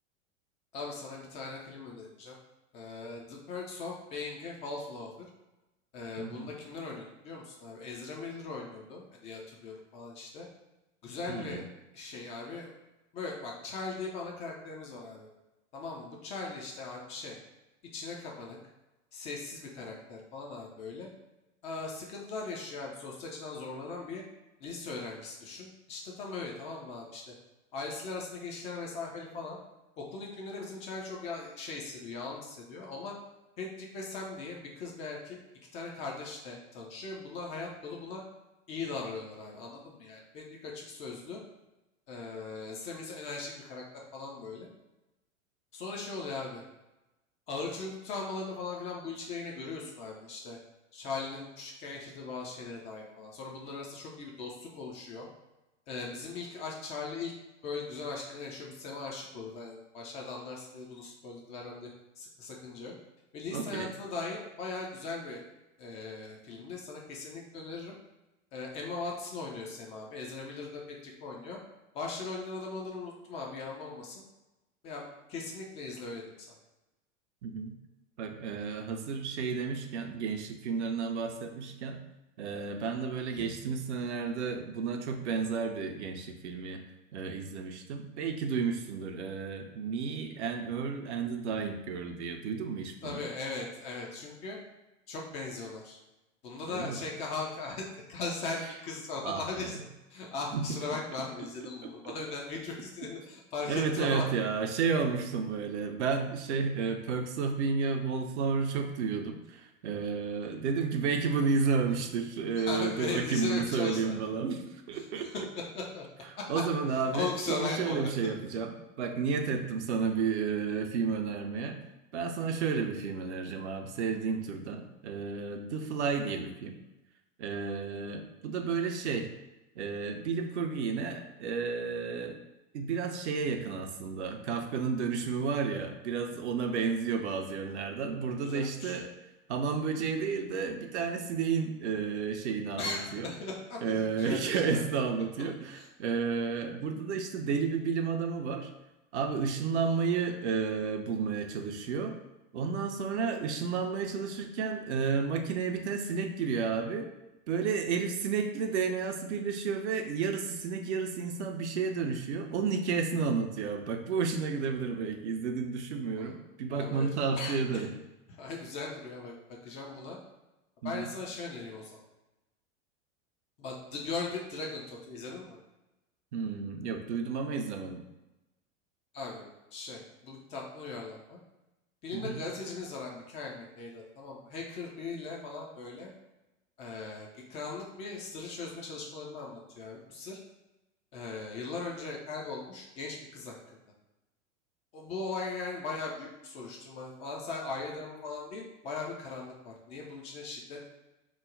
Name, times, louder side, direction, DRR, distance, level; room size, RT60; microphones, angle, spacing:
voice 1, 0.7-2.4 2.7-5.1 5.9-10.5 11.0-11.6 11.9-12.7 13.1-15.3 15.7-17.4 17.9-18.6 19.1-21.1 21.6-24.2 24.6-27.3 27.7-29.6 30.0-33.1 33.6-35.4 35.7-38.2 38.7-41.4 42.1-44.7 45.7-46.6 47.5-50.6 50.9-55.3 55.9-57.3 57.6-61.9 62.2-62.9 63.3-65.4 65.8-67.9 68.5-71.6 71.9-74.2 74.8-75.0 75.3-76.6 83.3-83.6 93.0-94.6 95.1-96.0 96.4-99.8 100.1-104.3 112.6-114.1 114.9-116.1 116.4-116.7 117.1-118.1 138.4-139.0 142.8-144.8 145.7-145.9 166.2-166.4 166.7-167.1 167.4-167.9 168.3-169.3 169.6-170.2 170.8-172.0 173.6-175.6 179.1-179.4 179.7-181.4 182.0-186.1 186.8-190.4 191.1-193.6 194.9-200.9, left 4 dB, 20° left, -1 dB, 0.3 m, -39 dB
voice 2, 6.2-6.5 11.3-11.6 63.5-63.9 77.4-77.8 78.2-82.0 82.4-86.8 87.1-93.2 96.7-97.0 99.2-99.7 100.5-100.7 101.8-102.1 103.7-115.4 116.5-121.8 122.1-126.8 127.4-129.3 129.8-132.4 132.7-139.1 139.5-143.3 143.8-148.7 149.1-152.2 152.5-157.1 157.5-167.9 170.8-171.1 176.3-178.0 182.1-182.4, right 5 dB, 60° right, 5 dB, 0.6 m, -32 dB
3.0 x 2.0 x 3.6 m, 0.98 s
figure-of-eight pair, 90°, 39 cm